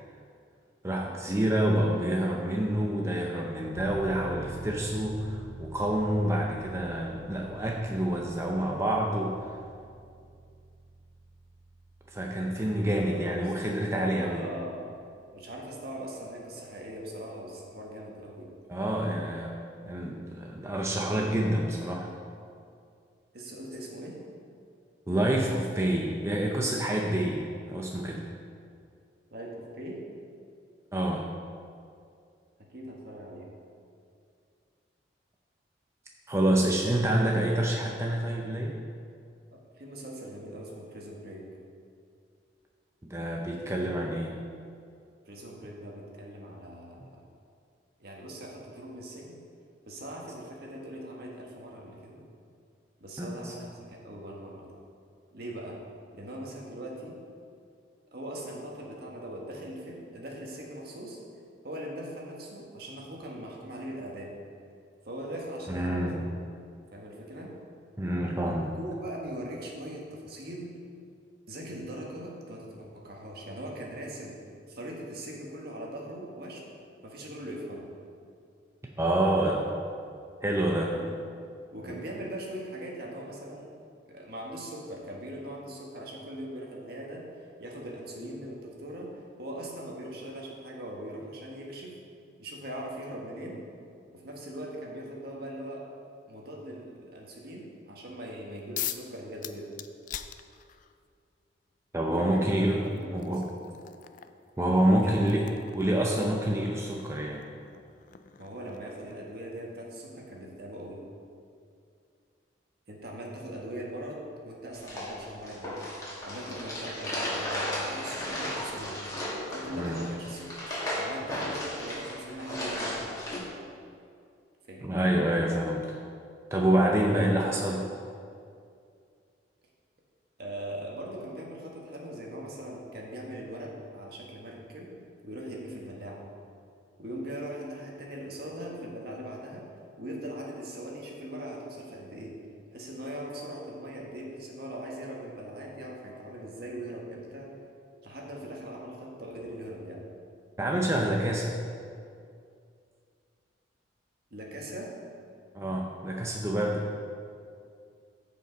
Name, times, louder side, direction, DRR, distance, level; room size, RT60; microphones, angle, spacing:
voice 1, 0.8-9.6 12.1-14.5 18.7-19.6 19.9-22.1 25.1-28.3 30.9-31.3 36.3-38.8 43.0-44.4 53.2-53.5 65.7-66.2 68.0-68.7 79.0-79.7 80.4-80.9 101.9-102.9 103.1-103.5 104.6-107.5 119.8-120.0 124.8-126.0 126.5-127.8 150.6-151.6 155.5-156.9, right 1 dB, 15° right, -1 dB, 0.6 m, -27 dB
sound 1, 3.8-16.3 16.6-16.7, right 3 dB, 80° right, 0.5 m, -47 dB
voice 2, 12.9-13.3 14.2-14.8 15.3-18.5 23.3-24.2 29.3-30.0 32.6-33.5 39.5-41.4 45.3-47.2 48.0-49.4 49.8-52.2 53.0-54.7 55.3-55.8 56.1-57.2 58.1-61.2 61.6-64.3 65.0-66.3 66.9-67.5 68.6-70.7 71.5-74.4 74.7-76.8 77.0-77.9 80.8-81.1 81.7-83.7 84.1-91.9 92.4-93.6 94.1-95.8 96.3-99.7 102.2-102.5 102.8-103.5 104.8-105.2 108.4-111.0 112.9-115.7 116.2-119.0 119.5-120.5 121.0-123.0 124.7-125.1 127.3-127.8 130.4-134.9 135.2-136.2 137.0-139.7 140.0-142.3 142.7-147.5 148.0-150.0 154.3-154.9, right 1 dB, 60° right, -1 dB, 1.6 m, -40 dB
sound 2, 98.8-99.1 99.4-101.0 102.1-102.2 102.7-109.4, left 12 dB, 45° left, 0.4 m, -42 dB
sound 3, 114.7-123.4, left 1 dB, 20° left, 2.0 m, -35 dB
14.5 x 5.2 x 3.9 m, 2.3 s
head